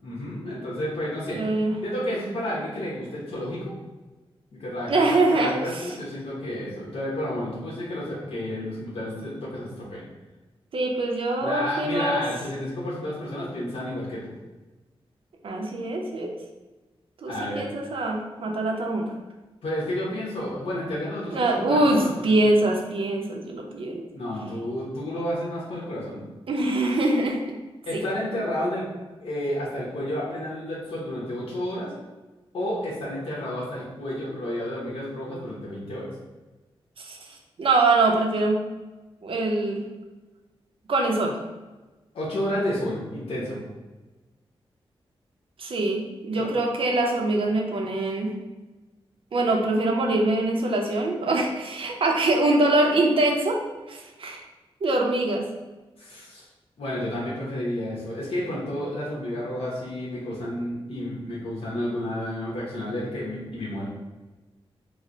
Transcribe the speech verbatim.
Ujú. Entonces, pues no sé. Mm. Siento que eso es para alguien que le guste el zoológico y que trabaje con animales grandes. Yo siento que eso. Entonces, bueno, bueno, tú pusiste que los, que los computadores te toques se estropeen. Sí, pues yo La, soy mira, el más... sesenta y cinco por ciento de las personas piensan igual que tú. Así es, ¿sí ves? Tú sí A ver, piensas a matar a todo el mundo. pues es que yo pienso, bueno, en teoría nosotros somos Ah, humanos, uy, ¿no? piensas, piensas, yo no pienso. No, tú, tú lo haces más con el corazón. Sí. Estar enterrado en el, eh, hasta el cuello a plena luz del sol durante ocho horas o estar enterrado hasta el cuello rodeado de hormigas rojas durante veinte horas. No, no, prefiero el con el sol. Ocho horas de sol, intenso. Sí, yo creo que las hormigas me ponen. Bueno, prefiero morirme en insolación a que un dolor intenso de hormigas. Bueno, yo también preferiría eso. Es que de pronto las hormigas rojas sí me causan, y me causan alguna reacción alérgica y me, y me muero.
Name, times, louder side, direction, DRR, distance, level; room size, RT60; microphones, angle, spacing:
voice 1, 0.0-1.4 1.8-3.7 4.5-10.0 11.4-14.3 17.3-17.7 19.6-22.1 24.1-26.2 27.8-28.9 29.2-31.9 32.5-36.1 42.1-43.6 46.3-46.5 56.0-56.4 56.8-63.9, left 1 dB, 70° left, -7 dB, 1.0 m, -31 dB
voice 2, 1.3-1.8 4.9-5.9 10.7-12.2 15.4-16.3 17.2-19.1 21.3-24.0 26.5-27.4 27.9-28.0 37.0-37.2 37.6-38.6 39.2-39.8 40.9-41.4 45.6-48.3 49.3-53.6 53.9-54.4 54.8-55.4, right 2 dB, 65° right, 1 dB, 0.6 m, -23 dB
3.1 x 2.1 x 3.8 m, 1.2 s
wide cardioid pair, 100°, 10 cm